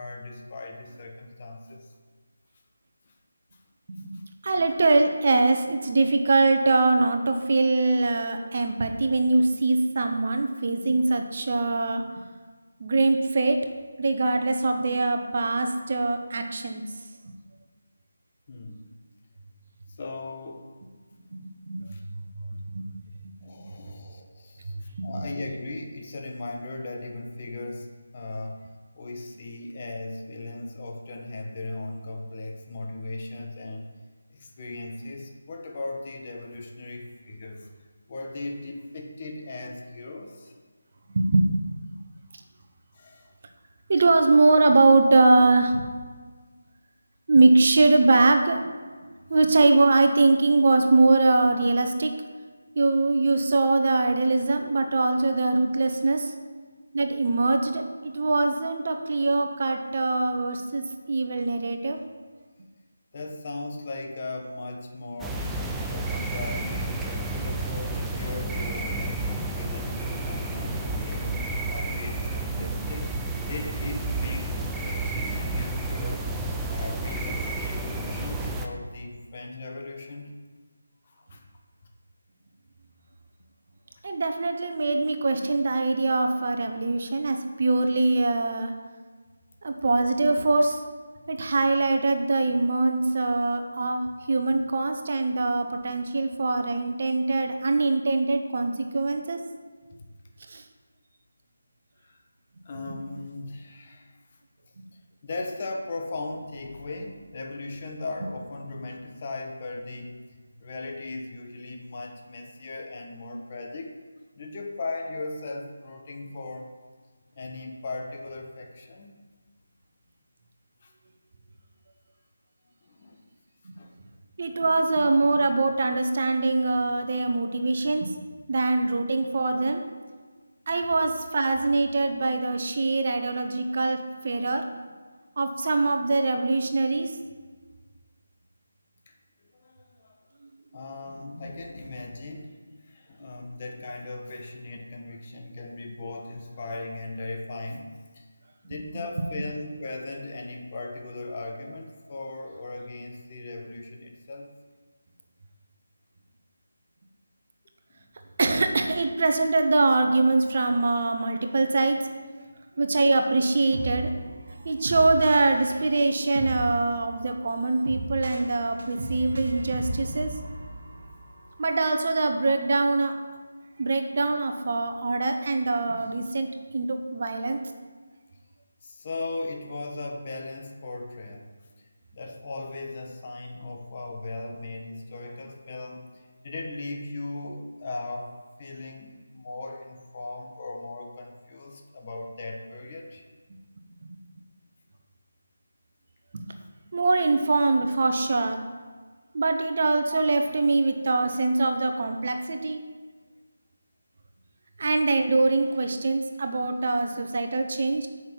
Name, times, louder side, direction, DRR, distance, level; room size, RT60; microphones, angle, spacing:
voice 1, 0.0-1.9 3.1-3.2 4.1-4.2 18.5-18.9 20.0-20.7 21.9-22.0 23.4-33.9 34.3-37.7 38.1-40.5 42.9-43.3 63.1-65.5 65.8-71.3 71.7-76.2 76.7-80.4 81.0-81.4 102.0-102.2 102.6-104.2 105.2-110.2 110.6-113.9 114.3-116.7 117.4-119.2 120.8-120.9 122.8-123.2 123.8-124.0 124.7-124.8 139.1-139.2 139.6-140.2 140.7-147.9 148.1-148.3 148.6-154.5 157.9-158.1 162.4-162.5 178.8-181.5 181.8-193.2, left 2 dB, 35° left, 2 dB, 1.1 m, -38 dB
voice 2, 4.4-12.0 12.8-13.6 14.0-16.8 21.3-21.9 22.4-22.9 24.7-25.2 41.1-41.5 43.9-45.9 47.3-48.6 49.3-52.1 52.7-56.3 56.9-62.0 84.0-88.7 89.6-90.8 91.3-99.4 100.5-100.6 123.6-123.7 124.4-128.1 128.5-129.8 130.7-134.0 134.2-134.6 135.4-137.1 158.4-162.0 162.8-164.1 164.6-170.3 171.6-173.1 173.8-176.5 176.7-177.6 194.0-194.1 196.3-196.4 196.9-198.6 199.3-202.8 204.8-208.1, right 3 dB, 45° right, 6 dB, 0.9 m, -23 dB
sound 1, 65.2-78.7, right 2 dB, 5° right, 0.4 m, -31 dB
sound 2, 163.6-171.8, right 2 dB, 65° right, 1.4 m, -36 dB
7.4 x 5.9 x 4.6 m, 1.4 s
figure-of-eight pair, 165°, 0 cm